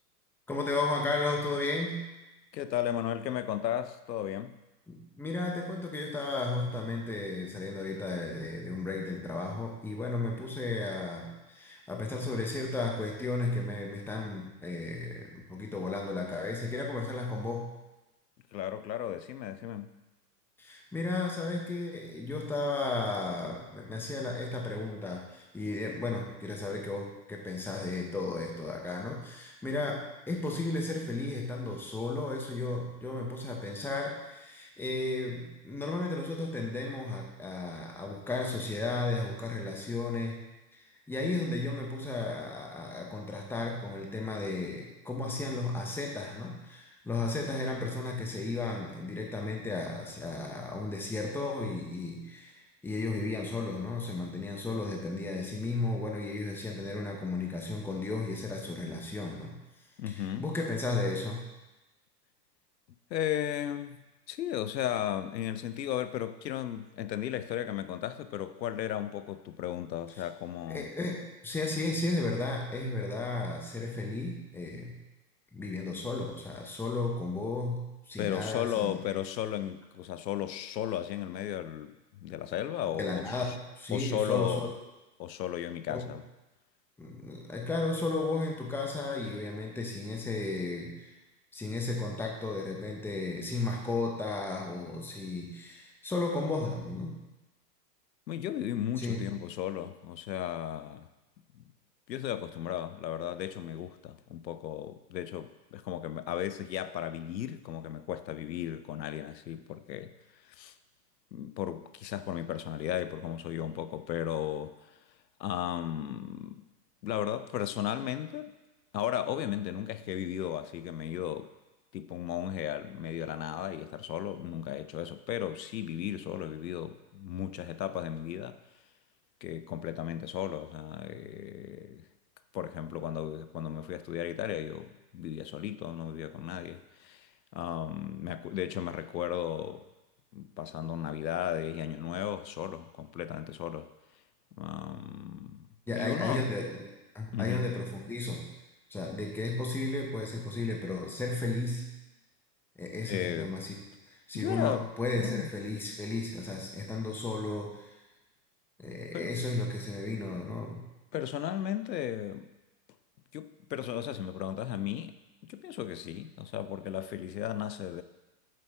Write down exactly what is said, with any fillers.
¿Cómo te va, Juan Carlos? ¿Todo bien? ¿Qué tal, Emanuel? ¿Qué me contás? ¿Todo bien? Mira, te cuento que yo estaba justamente saliendo ahorita de, de- de un break del trabajo y bueno, me puse a, a pensar sobre ciertas cuestiones que me, me están eh, un poquito volando la cabeza y quería conversarlas con vos. Claro, claro, decime, decime. Mira, sabes que yo estaba, me me hacía la- esta pregunta y eh, bueno, quiero saber qué vos qué pensás de todo esto de acá, ¿no? Mira, ¿es posible ser feliz estando solo? Eso yo, yo me puse a pensar. Eh, normalmente nosotros tendemos a, a- a buscar sociedades, a buscar relaciones y ahí es donde yo me puse a, a- a contrastar con el tema de cómo hacían los ascetas, ¿no? Los ascetas eran personas que se iban directamente hacia- a un desierto y, y- y ellos vivían solos, ¿no? Se mantenían solos, dependían de sí mismos, bueno, y ellos decían tener una comunicación con Dios y esa era su relación, ¿no? ¿Vos qué Ujú. pensás de eso? Eh, sí, o sea, en el sentido, a ver, pero quiero, entendí la historia que me contaste, pero ¿cuál era un poco tu pregunta? O sea, Eh, ¿cómo? eh, sí, sí, sí, es de verdad, es de verdad ser feliz eh, viviendo solo, o sea, solo con vos, sin Pero nada, solo, pero sin solo en, o sea, solo, solo así en el medio del- de la selva de la o, nada, o sí, solo, solo, solo, o solo yo en mi casa. o, mm, eh, claro, solo vos en tu casa y obviamente sin ese, sin ese contacto de repente, sin mascotas o si, solo con vos, ¿no? Bueno, yo viví mucho tiempo Sí, solo, o sea, yo estoy acostumbrado, la verdad, de hecho me gusta un poco, de hecho es como que me- a veces ya para vivir, como que me cuesta vivir con alguien así, porque por, quizás por mi personalidad y por cómo soy yo un poco, pero am, la verdad, personalmente, ahora obviamente nunca es que he vivido así, que me he ido tipo un monje al medio de la nada y estar solo, nunca he hecho eso, pero sí vivir solo, he vivido muchas etapas de mi vida que completamente solo. O sea, eh, por ejemplo, cuando, cuando me fui a estudiar a Italia, yo vivía solito, no vivía con nadie. Um, me acu- de hecho, me recuerdo pasando Navidades y Año Nuevo solo, completamente solo. Um, ya y ahí, ahí es uno, donde, ahí es donde ujú. profundizo, o sea, de que es posible, puede ser posible, pero ser feliz, e- ese es el tema, Eh, si, si uno ya, puede ser mm, feliz, feliz, o sea, estando solo, eh, eso es lo que se me vino, ¿no? personalmente, yo, perso- o sea, si me preguntas a mí, yo pienso que sí, o sea, porque la felicidad nace de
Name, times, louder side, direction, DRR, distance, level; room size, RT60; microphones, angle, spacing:
voice 1, 0.5-2.0 4.9-17.7 20.6-40.4 40.7-59.5 60.1-61.4 70.7-74.9 75.5-79.0 83.0-83.5 83.8-84.7 85.9-86.1 87.0-91.1 91.5-97.2 99.0-99.3 145.9-146.8 147.1-148.4 148.9-151.9 152.8-153.7 154.1-157.9 158.8-160.8, left 3 dB, 5° left, 0 dB, 0.8 m, -34 dB
voice 2, 2.5-4.6 18.5-20.0 60.0-60.5 63.1-70.9 78.2-82.0 82.2-83.5 83.9-84.7 85.2-86.2 98.3-101.1 101.5-101.6 102.1-110.1 110.4-110.7 111.3-115.0 115.4-116.7 117.0-118.5 118.9-121.5 121.9-128.6 129.4-132.1 132.5-139.9 140.3-143.9 144.6-145.7 145.9-146.4 147.3-147.7 153.0-153.5 154.3-154.9 155.1-155.5 159.1-159.4 161.1-162.5 163.3-165.2 165.4-168.0, left 11 dB, 90° left, 12 dB, 0.6 m, -35 dB
7.7 x 4.9 x 3.5 m, 1.0 s
hypercardioid pair, 110°, 49 cm